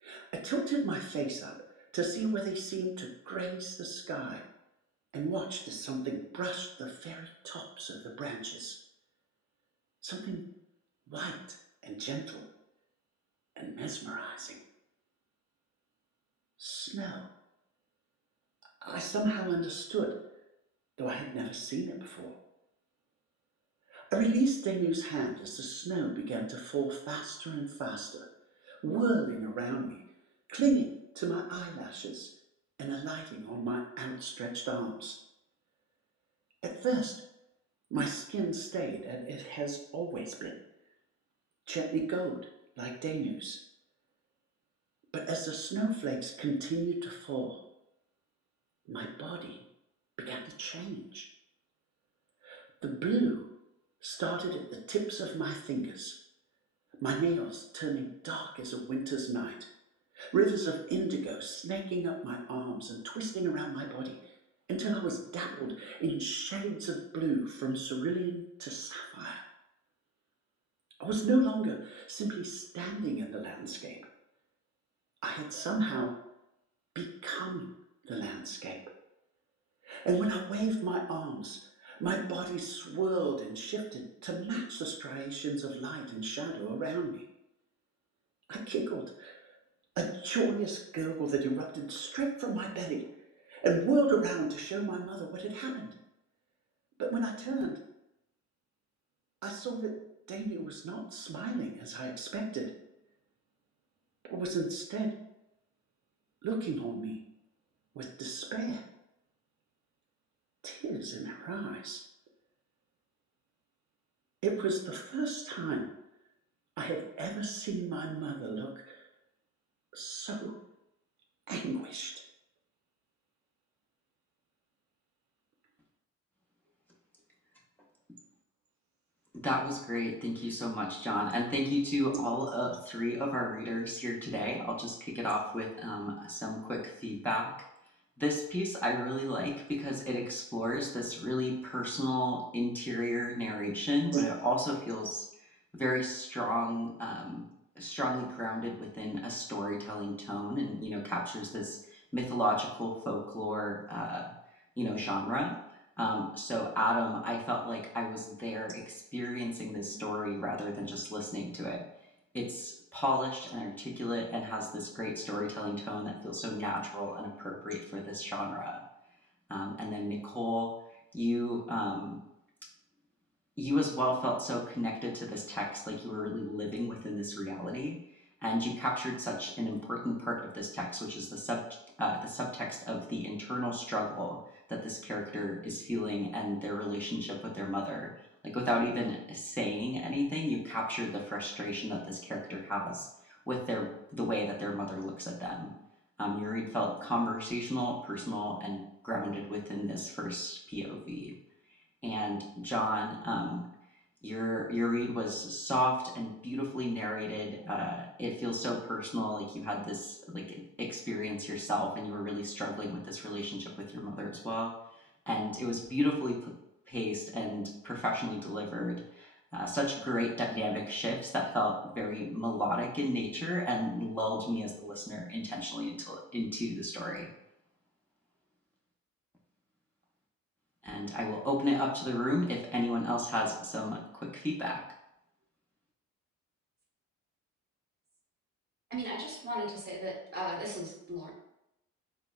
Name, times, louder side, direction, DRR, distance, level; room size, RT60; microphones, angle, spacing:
voice 1, 0.0-4.4 5.1-8.8 10.0-10.4 11.1-11.6 11.8-12.4 13.6-14.6 16.6-17.3 18.8-20.1 21.0-22.4 23.9-28.3 28.6-30.0 30.5-30.9 31.1-32.3 32.8-35.1 36.6-37.1 37.9-40.5 41.7-42.4 42.8-43.6 45.1-47.6 48.9-49.6 50.2-51.2 52.4-53.5 54.0-56.1 57.0-59.6 60.1-64.3 64.7-69.4 71.0-74.0 75.2-76.1 77.0-77.7 78.0-78.8 79.8-87.2 88.5-89.4 90.0-93.0 93.4-95.9 97.0-97.8 99.4-99.9 100.3-102.7 104.3-105.1 106.4-107.2 108.0-108.8 110.6-112.0 114.4-115.9 116.8-119.1 119.9-120.5 121.5-122.1 144.1-144.2, right 3 dB, 65° right, 1 dB, 0.5 m, -34 dB
voice 2, 129.4-137.5 138.2-145.3 145.7-147.4 147.8-154.2 154.8-155.5 156.0-161.8 162.3-168.8 169.5-170.7 171.1-172.2 173.6-178.0 178.4-181.6 182.0-184.4 184.7-188.1 188.4-193.9 194.1-195.7 196.2-201.3 202.0-203.6 204.2-216.5 216.9-219.0 219.5-227.3 230.8-234.8, left 1 dB, 5° left, -5 dB, 0.6 m, -34 dB
voice 3, 238.9-241.3, equal, 35° right, -2 dB, 1.0 m, -37 dB
3.9 x 2.1 x 2.3 m, 0.84 s
cardioid pair, 90°, 30 cm